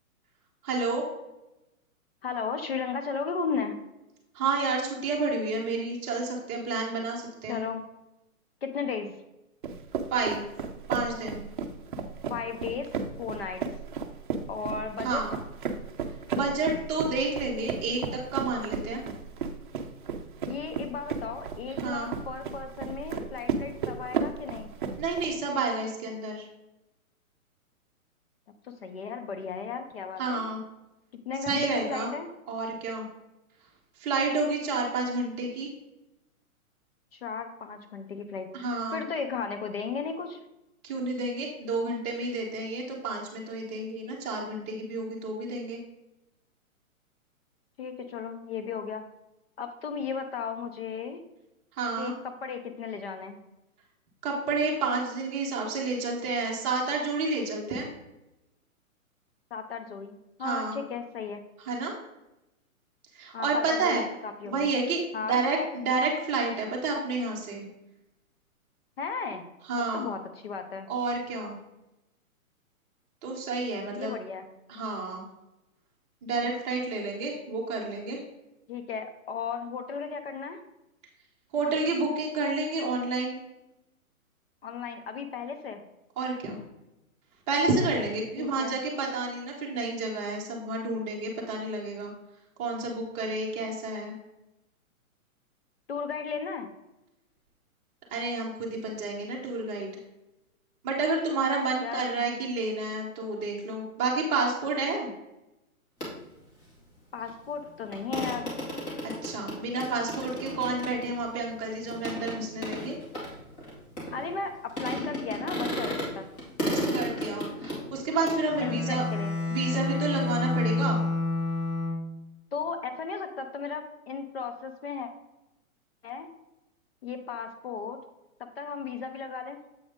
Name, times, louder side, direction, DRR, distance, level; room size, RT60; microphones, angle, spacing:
voice 1, 0.6-1.0 4.3-7.6 10.1-10.4 10.9-11.4 15.0-15.3 16.3-19.0 21.8-22.1 25.0-26.4 30.2-30.6 31.5-32.1 32.5-33.0 34.0-35.7 38.5-39.0 40.8-45.8 51.8-52.1 54.2-57.9 60.4-60.8 61.6-61.9 63.1-64.0 64.5-67.6 69.7-70.1 70.9-71.6 73.2-74.1 74.7-75.2 76.2-78.2 81.5-83.4 86.2-86.6 87.5-92.1 92.6-94.1 98.1-99.9 100.8-105.1 109.2-113.0 116.6-119.0 119.5-121.0, right 3 dB, 15° right, -2 dB, 1.0 m, -30 dB
voice 2, 2.2-3.8 7.5-7.8 8.6-9.1 12.3-12.9 13.2-13.6 14.5-15.2 20.4-24.7 28.6-30.5 31.3-32.3 37.1-40.4 47.8-49.0 49.6-51.2 52.0-53.4 59.5-61.4 63.3-64.7 65.1-65.4 69.0-69.4 69.9-70.9 73.9-74.5 78.7-80.6 84.6-85.8 88.4-88.8 95.9-96.7 101.8-102.4 107.1-108.6 109.8-110.0 114.1-116.3 118.6-119.3 122.5-125.1 126.0-126.3 127.0-128.0 128.4-129.6, left 5 dB, 45° left, 7 dB, 0.7 m, -35 dB
Footsteps Mountain Boots Rock Sprint Sequence Mono, 9.6-25.3, right 5 dB, 35° right, 0.6 m, -34 dB
sound 1, 106.0-106.1 107.3-107.4 107.6-107.7 107.9-114.5 114.8-116.1 116.3-118.4, equal, 25° left, 2.3 m, -33 dB
Bowed string instrument, 118.5-122.3, left 2 dB, 85° left, 1.6 m, -29 dB
7.8 x 4.9 x 3.5 m, 0.93 s
hypercardioid pair, 155°, 43 cm